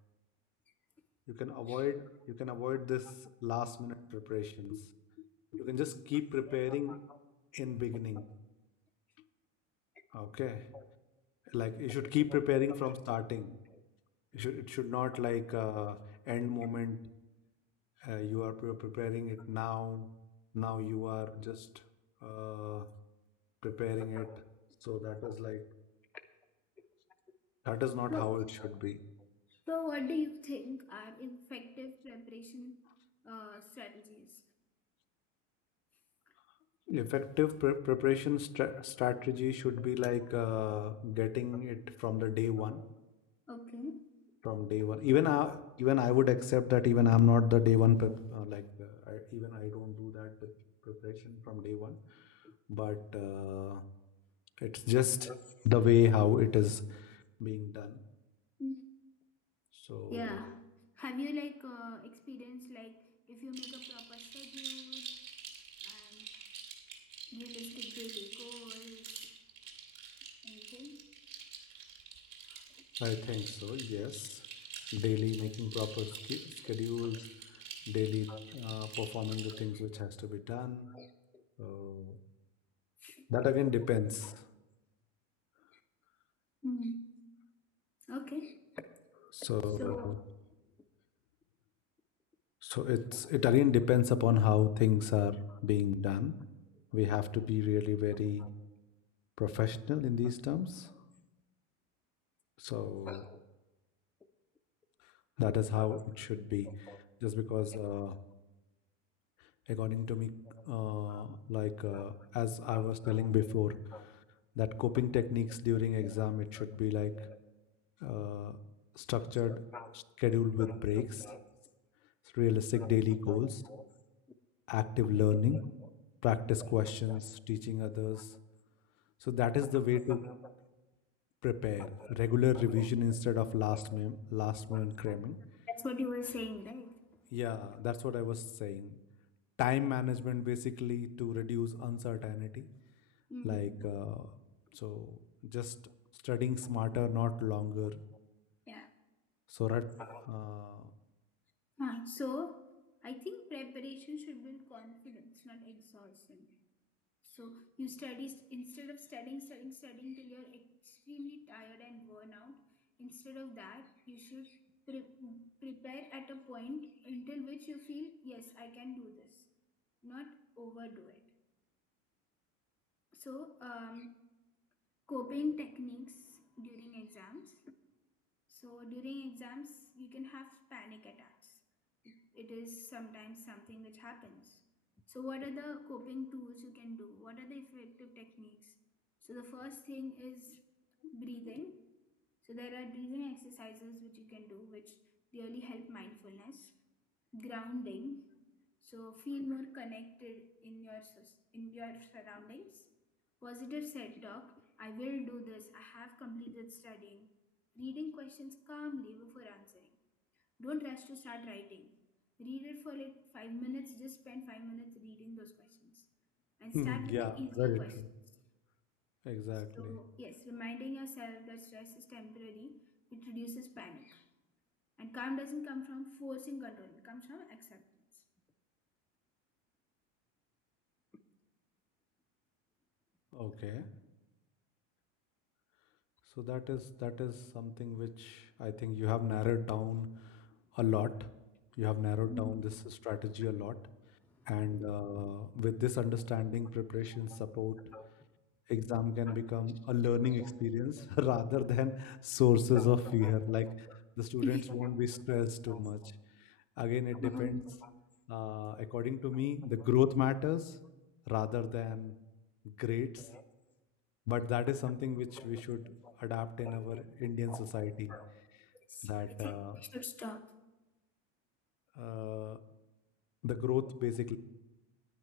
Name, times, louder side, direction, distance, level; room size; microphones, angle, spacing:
voice 1, 1.3-3.1 3.4-4.8 5.5-7.0 7.5-8.2 10.1-10.6 11.5-13.6 14.3-16.0 16.3-17.0 18.0-20.1 20.5-21.7 22.2-22.9 23.6-24.3 24.8-25.6 27.7-28.4 28.7-29.0 36.9-42.8 44.4-50.5 50.9-52.0 52.7-53.8 54.6-55.3 55.6-58.0 59.7-60.2 73.0-74.4 74.9-77.3 77.9-80.9 81.6-82.2 83.3-84.3 89.3-90.1 92.6-96.3 96.9-98.5 99.4-100.9 102.6-103.2 105.4-106.7 107.2-108.1 109.7-110.3 110.7-113.8 114.6-117.1 118.0-118.6 119.0-119.6 120.2-121.2 122.3-123.5 124.7-125.6 126.2-128.3 129.2-130.2 131.4-135.4 137.3-139.0 139.6-142.7 143.4-144.2 144.7-145.7 146.2-148.0 149.5-149.9 150.3-150.8 191.0-191.1 216.7-218.1 219.2-219.9 233.3-233.9 236.4-240.4 240.7-241.3 241.8-242.7 243.0-243.7 244.5-247.8 248.7-253.7 254.2-256.0 256.8-257.6 258.3-260.7 261.3-262.1 262.6-263.2 264.3-265.8 266.2-268.1 269.0-269.7 272.0-272.6 273.4-274.4, left 11 dB, 75° left, 0.6 m, -32 dB
voice 2, 6.5-7.2 8.1-8.3 10.7-10.9 12.0-12.9 13.7-13.8 15.5-15.6 24.0-24.4 25.0-25.4 26.1-26.2 28.1-28.8 29.5-32.8 33.2-34.4 39.8-39.9 40.2-40.3 42.6-42.9 43.5-44.1 45.1-45.6 48.1-48.2 52.4-52.5 55.2-55.7 56.1-56.2 58.6-58.8 60.1-60.6 61.0-65.2 65.8-66.4 67.3-69.3 70.4-71.1 72.3-72.8 73.9-74.0 74.6-74.7 75.4-75.5 77.1-77.3 78.3-78.6 79.5-79.8 80.9-81.4 83.0-83.3 83.6-84.0 86.6-87.1 88.1-88.9 89.4-90.3 93.1-93.3 95.5-95.6 97.9-98.7 100.2-100.9 103.1-103.4 105.7-106.3 106.6-107.0 107.6-108.0 110.5-110.7 111.1-111.3 111.9-112.3 112.7-113.5 113.9-114.1 115.2-115.3 115.7-116.3 116.5-116.8 117.2-117.4 119.5-120.0 120.6-121.4 122.7-123.0 123.3-123.9 125.1-125.9 126.6-126.7 127.1-127.2 127.8-128.2 129.9-130.5 131.8-132.2 132.5-134.0 134.7-135.2 135.7-137.0 137.7-137.8 143.3-143.9 146.6-146.7 147.8-147.9 148.7-148.9 150.0-150.3 151.8-152.6 153.0-156.5 157.2-162.6 163.0-164.6 164.9-169.4 170.0-171.2 173.1-174.2 175.1-177.7 178.5-181.6 182.0-184.6 185.1-188.7 189.2-190.6 191.1-191.8 192.5-195.0 195.3-196.7 197.3-198.4 198.8-202.9 203.4-207.3 207.8-209.9 210.6-211.9 212.4-216.0 216.6-218.0 219.5-224.3 225.0-227.9 242.3-242.5 244.2-244.8 245.9-246.0 247.0-247.4 247.8-248.3 249.3-249.5 250.2-250.5 251.0-251.1 252.7-254.0 254.4-256.1 257.1-257.9 259.3-259.9 263.2-263.4 265.3-266.1 266.6-267.1 267.5-268.3 268.9-270.5, left 3 dB, 5° left, 0.4 m, -46 dB
sound 1, 63.5-79.6, right 7 dB, 65° right, 2.5 m, -47 dB
9.8 x 9.3 x 4.6 m
supercardioid pair, 105°, 38 cm